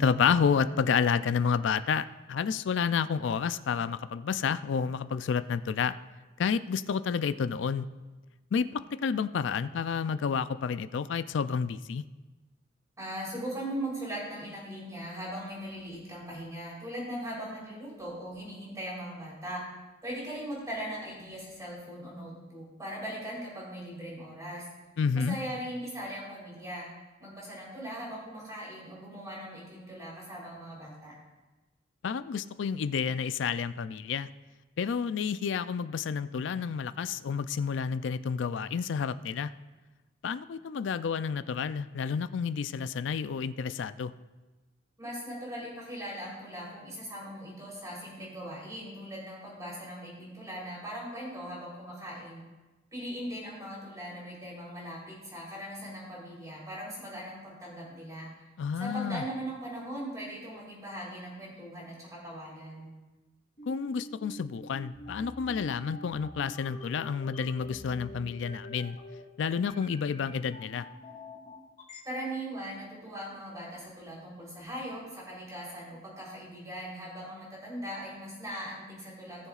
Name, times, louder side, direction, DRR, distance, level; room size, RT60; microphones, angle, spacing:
voice 1, 0.0-5.9 6.4-7.9 8.5-12.0 25.0-25.4 32.0-34.3 34.8-39.5 40.2-44.1 58.6-59.2 63.7-69.0 69.4-70.9, left 6 dB, 75° left, 13 dB, 0.4 m, -30 dB
voice 2, 13.0-19.6 20.0-24.7 25.1-26.9 27.2-31.1 45.0-52.4 52.9-58.3 58.8-62.9 72.0-79.5, right 1 dB, 20° right, -6 dB, 3.6 m, -39 dB
sound 1, 63.6-72.0, left 1 dB, 35° left, 2.7 m, -46 dB
18.5 x 7.0 x 2.4 m, 1.2 s
head